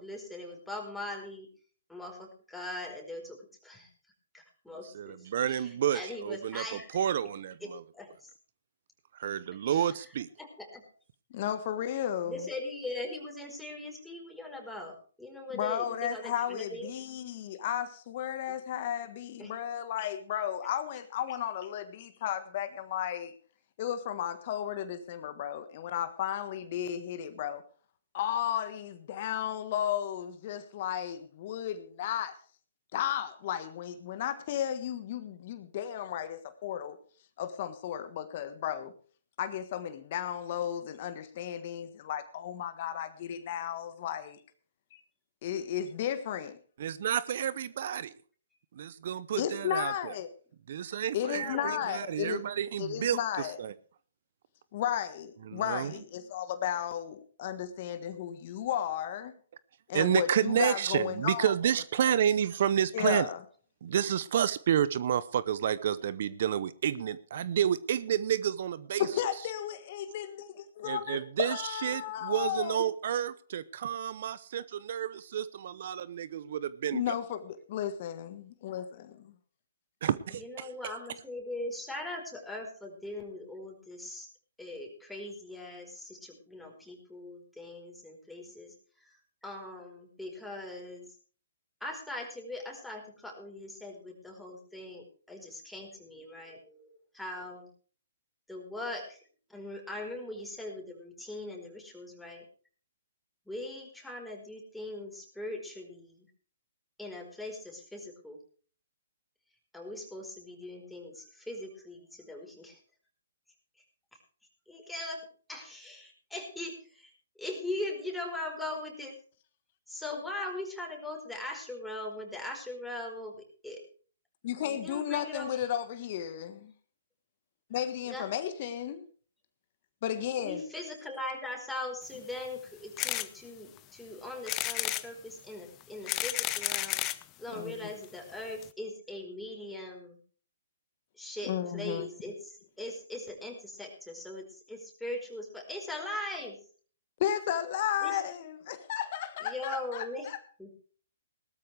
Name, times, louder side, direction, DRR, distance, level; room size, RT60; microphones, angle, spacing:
voice 1, 0.0-1.5 1.9-3.9 4.3-7.0 7.6-8.3 9.7-9.9 10.4-10.9 12.2-16.9 19.4-19.5 51.2-51.9 80.4-84.3 84.6-89.2 89.4-91.1 91.8-96.9 97.1-97.7 98.5-99.2 99.5-102.4 103.5-106.3 107.0-108.4 109.7-112.8 114.7-115.2 115.5-117.1 117.4-119.2 119.9-123.8 124.6-125.5 128.1-128.3 130.4-137.0 137.4-140.2 141.2-146.6 148.0-148.2 149.4-150.3 150.6-150.7, left 1 dB, 5° left, 1 dB, 4.7 m, -40 dB
voice 2, 4.8-7.8 9.1-10.3 46.8-48.1 48.8-50.1 50.7-53.7 55.5-55.9 59.9-63.3 63.8-69.1 70.8-77.1 80.0-80.1, right 9 dB, 55° right, 17 dB, 0.7 m, -30 dB
voice 3, 11.3-12.4 15.5-23.3 23.8-27.6 28.1-32.3 32.9-37.0 37.4-38.9 39.4-44.4 44.9-45.0 45.4-46.6 49.4-50.3 51.1-52.4 52.8-53.6 54.7-59.3 59.9-61.5 62.9-63.4 69.0-72.8 76.9-79.3 124.4-126.7 127.7-129.1 130.0-130.6 137.5-137.9 141.5-142.1 147.2-150.4, left 10 dB, 45° left, 10 dB, 1.5 m, -34 dB
sound 1, 133.0-133.3 133.8-133.9 134.5-135.1 135.8-137.2 138.0-138.1 138.3-138.4 138.6-138.7, left 17 dB, 30° left, 0.8 m, -32 dB
19.0 x 13.0 x 3.4 m, 0.42 s
hypercardioid pair, 130°, 0 cm